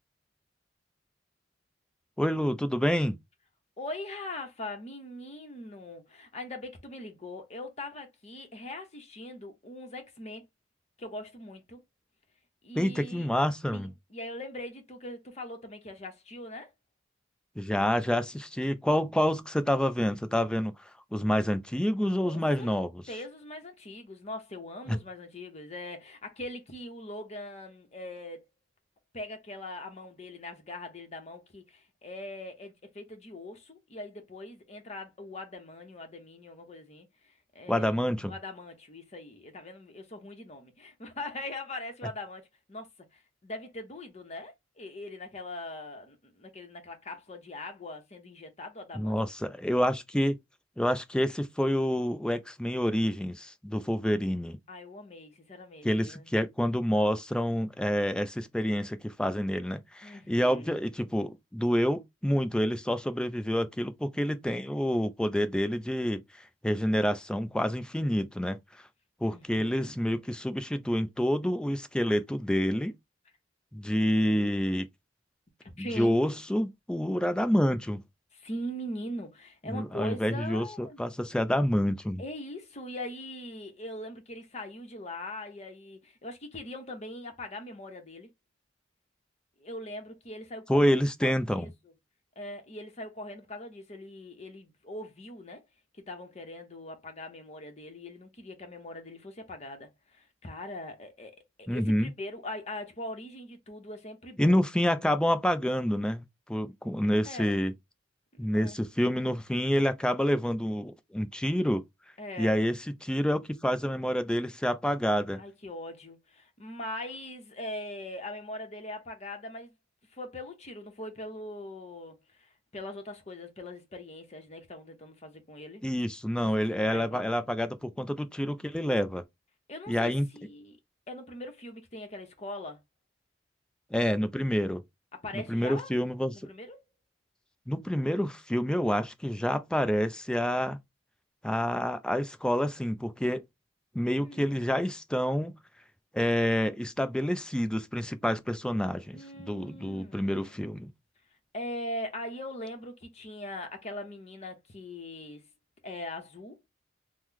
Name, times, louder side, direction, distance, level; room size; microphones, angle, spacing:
voice 1, 2.2-3.2 12.7-13.9 17.6-20.7 21.1-23.0 24.9-25.0 37.7-38.3 48.9-50.4 50.8-54.6 55.8-68.6 69.2-72.9 73.7-74.9 75.8-78.0 79.7-82.2 90.7-91.7 101.7-102.1 104.4-107.7 108.4-111.8 112.4-115.4 125.8-129.2 129.9-130.3 133.9-134.8 135.3-136.4 137.7-140.8 141.4-143.4 143.9-145.5 146.1-150.9, equal, 5° left, 0.4 m, -28 dB
voice 2, 3.8-10.4 11.0-11.8 12.6-13.3 13.7-16.7 22.2-22.7 23.1-28.4 29.1-38.0 38.3-42.4 42.7-49.1 54.7-56.3 60.0-60.8 69.3-70.0 75.8-76.1 78.3-81.0 82.2-88.3 89.6-90.9 91.2-91.9 92.4-95.6 95.9-104.6 107.2-107.6 108.3-108.8 112.2-112.7 115.4-119.7 120.1-125.8 126.4-127.5 129.7-130.8 131.1-132.8 135.1-135.9 136.5-136.8 144.2-144.8 149.1-150.6 151.5-155.4 155.8-156.6, left 1 dB, 35° left, 0.9 m, -41 dB
3.1 x 2.1 x 3.6 m
head